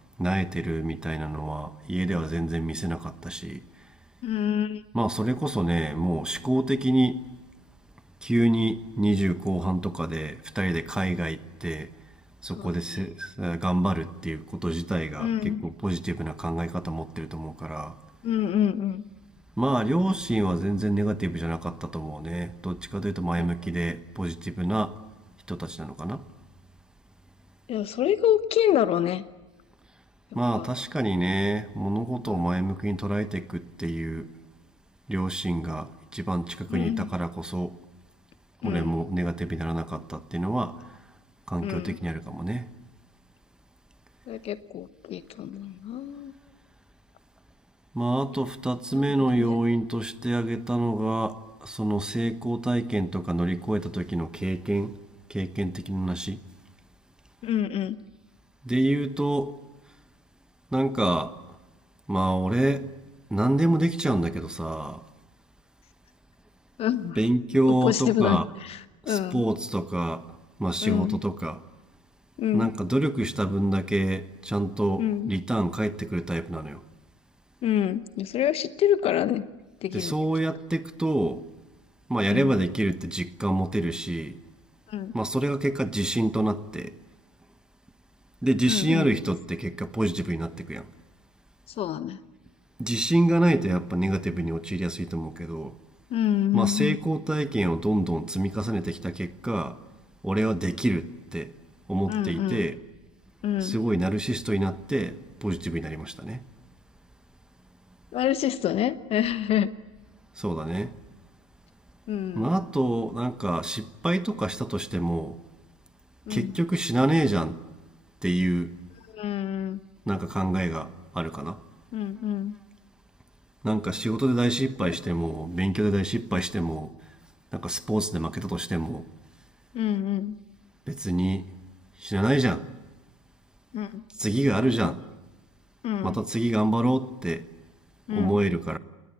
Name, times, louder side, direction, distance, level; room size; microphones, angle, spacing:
voice 1, 0.2-3.6 4.9-7.2 8.2-11.9 12.4-17.9 19.6-25.0 25.5-26.2 30.3-34.3 35.1-37.8 38.6-40.7 41.5-42.7 47.9-54.9 55.3-56.4 58.6-59.5 60.7-61.3 62.1-62.9 63.3-65.0 67.2-68.5 69.1-70.2 70.6-71.6 72.5-76.8 79.9-81.4 82.1-84.4 85.1-86.9 88.4-90.9 92.8-95.7 96.5-99.7 100.2-101.5 101.9-102.8 103.6-106.4 110.4-110.9 112.3-115.4 116.3-117.6 118.2-118.7 120.1-121.6 123.6-126.9 127.5-129.0 130.9-131.5 132.0-132.6 134.2-135.0 136.0-137.5 138.1-138.8, right 1 dB, 5° right, 1.2 m, -27 dB
voice 2, 4.2-4.8 12.6-13.1 15.2-15.6 18.2-19.0 23.4-23.5 27.7-29.2 30.5-30.7 32.3-32.4 36.7-37.1 38.6-38.9 41.6-42.0 44.3-46.3 49.4-49.6 57.4-58.0 66.8-67.2 67.7-69.5 70.8-71.2 72.4-72.7 75.0-75.3 77.6-79.4 79.8-80.1 82.3-82.5 84.9-85.1 88.7-89.2 91.8-92.2 96.1-97.0 102.1-102.7 103.4-103.8 108.1-109.7 112.1-112.5 116.3-116.5 119.1-119.8 121.9-122.5 124.8-124.9 126.3-126.5 129.7-130.4 133.7-134.0 134.6-134.9 135.8-136.2 138.1-138.4, left 10 dB, 35° left, 1.0 m, -27 dB
29.0 x 20.0 x 8.6 m
hypercardioid pair, 90°, 16 cm